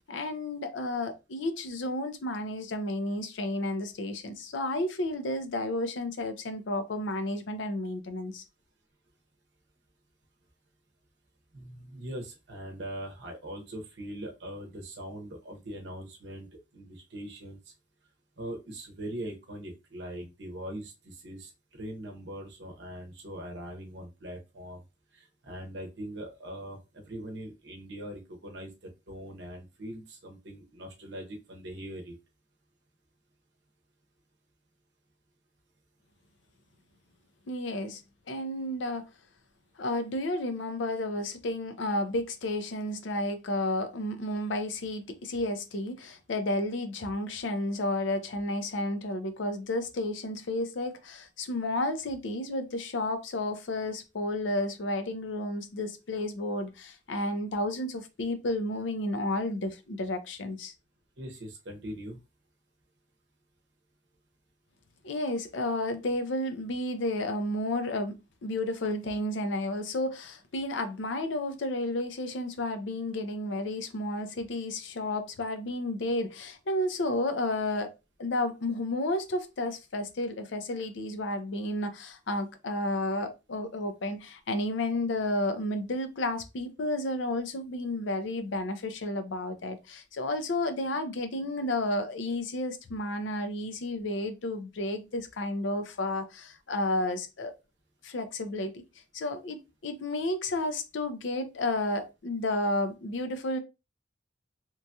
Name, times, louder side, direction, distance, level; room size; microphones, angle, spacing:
voice 1, 0.1-8.4 37.5-38.0 38.3-39.1 39.8-60.7 65.0-77.9 78.2-97.5 98.0-98.8 99.1-103.6, left 1 dB, 80° left, 0.5 m, -32 dB
voice 2, 11.5-16.5 16.7-17.6 18.4-24.8 25.1-28.7 29.1-32.1 61.2-62.2, right 1 dB, 70° right, 0.7 m, -41 dB
3.0 x 2.6 x 2.2 m
head